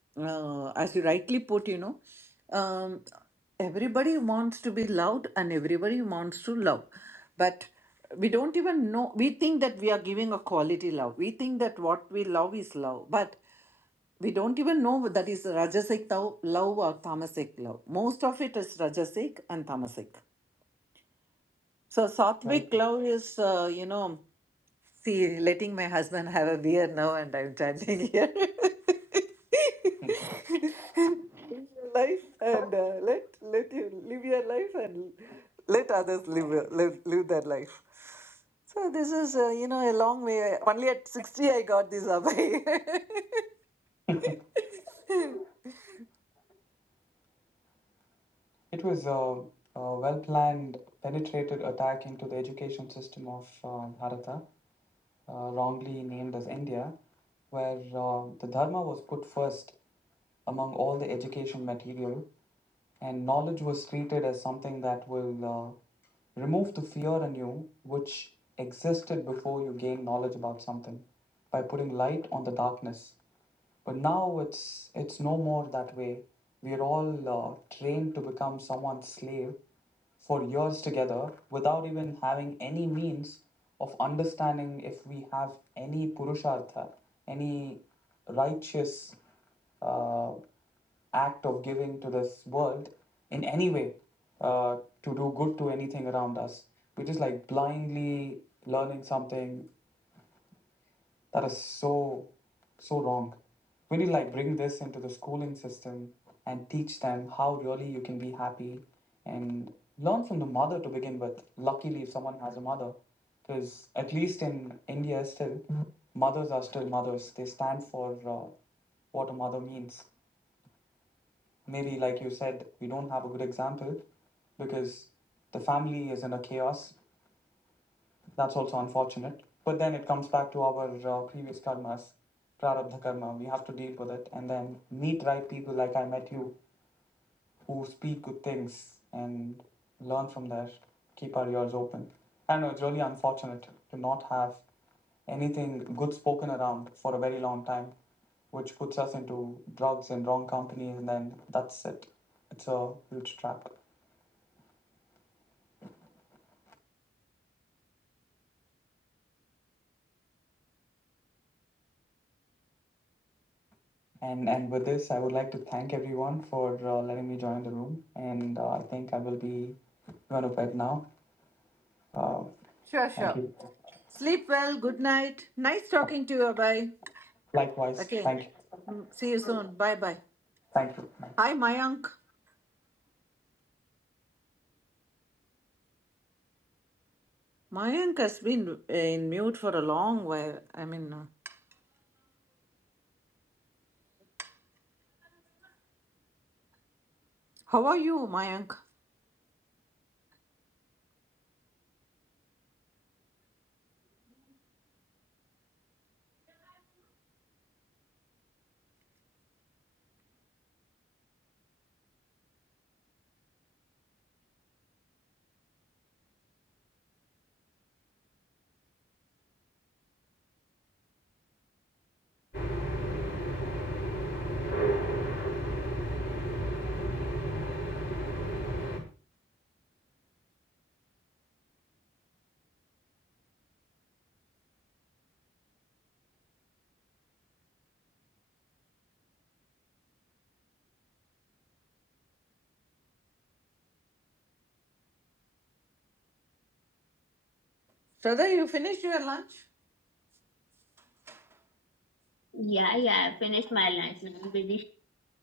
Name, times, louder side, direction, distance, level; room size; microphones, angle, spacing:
voice 1, 0.2-3.0 3.6-7.6 8.1-13.3 14.2-20.1 21.9-24.2 25.0-29.2 29.5-35.4 35.7-38.3 38.7-43.4 44.2-44.8 45.1-46.0 172.9-173.4 174.1-177.3 178.1-178.3 178.9-180.2 181.4-182.1 187.7-191.5 194.4-194.5 197.7-198.8 248.2-249.6 251.3-251.4, right 1 dB, 15° right, 0.6 m, -29 dB
voice 2, 48.7-49.5 49.8-54.4 55.3-56.9 57.5-59.6 60.5-62.2 63.0-65.7 66.4-68.3 68.6-71.0 71.5-73.1 73.9-76.2 76.6-79.6 80.3-83.4 83.8-85.5 85.8-86.9 87.3-87.8 88.3-89.1 89.8-90.4 91.1-92.9 93.3-93.9 94.4-96.6 97.0-98.4 98.6-99.7 101.3-102.3 102.8-103.3 103.9-106.1 106.5-108.8 109.3-109.7 110.0-112.9 113.5-115.9 116.1-118.5 119.1-120.0 121.7-124.0 124.6-125.0 125.5-126.9 128.4-129.4 129.7-132.1 132.6-136.5 137.7-138.9 139.1-139.6 140.0-140.8 141.2-142.1 142.5-143.6 143.9-144.5 145.3-147.9 148.5-152.0 152.6-153.6 155.8-155.9 164.2-169.7 170.3-171.0 172.1-172.5 173.2-173.7 177.5-178.5 178.7-178.8 179.4-179.6 180.7-181.3, left 1 dB, 15° left, 1.9 m, -32 dB
sound 1, 222.5-229.0, right 1 dB, 55° left, 6.0 m, -32 dB
voice 3, 252.5-254.8, left 2 dB, 85° left, 2.6 m, -28 dB
23.5 x 10.0 x 3.1 m
head